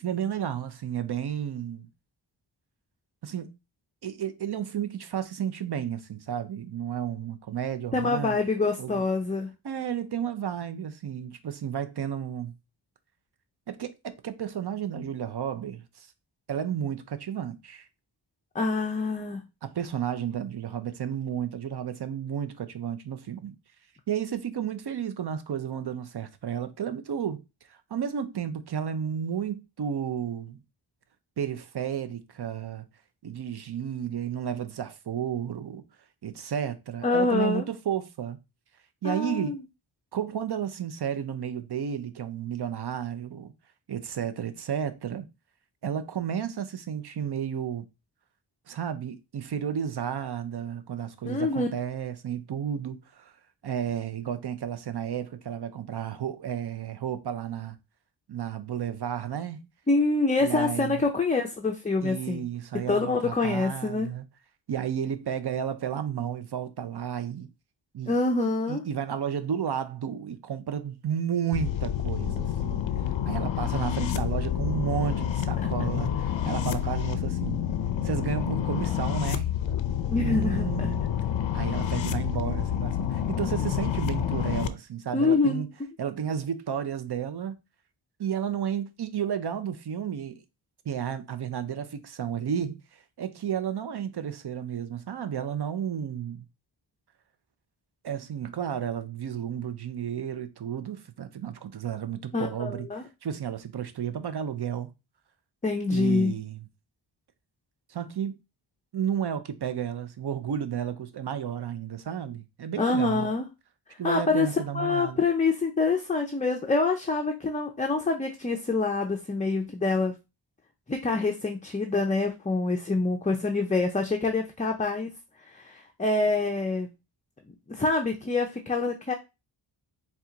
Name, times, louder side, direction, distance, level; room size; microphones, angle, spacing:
voice 1, 0.0-1.9 3.2-3.6 4.0-8.4 8.8-9.0 9.6-12.6 13.7-13.9 14.2-16.1 16.5-17.9 19.6-23.5 24.1-27.4 27.7-30.6 31.4-32.9 33.2-35.8 36.2-38.4 39.0-39.6 40.1-43.5 43.9-45.3 45.8-47.9 48.7-53.3 53.6-57.8 58.3-59.7 60.4-61.0 62.0-64.2 64.7-67.5 67.9-68.1 68.7-72.8 73.3-77.6 78.0-79.5 80.2-81.0 81.5-85.7 86.0-87.5 88.2-90.4 90.9-92.8 93.2-96.5 98.0-102.9 103.2-104.9 105.9-106.6 107.9-108.4 108.9-113.3 114.0-115.2, right 9 dB, 55° right, 0.6 m, -32 dB
voice 2, 7.9-9.5 18.5-19.4 37.0-37.7 39.0-39.6 51.2-51.7 59.9-62.4 62.9-64.1 68.1-68.8 80.1-80.9 85.1-85.6 102.3-103.0 105.6-106.4 112.8-113.5 113.9-114.5 114.7-120.1 120.9-125.1 125.4-126.9 127.7-129.1, left 3 dB, 15° left, 0.4 m, -26 dB
Alien Generator Loop, 71.5-84.7, left 10 dB, 70° left, 0.5 m, -28 dB
4.2 x 2.4 x 3.8 m
wide cardioid pair, 85°, 48 cm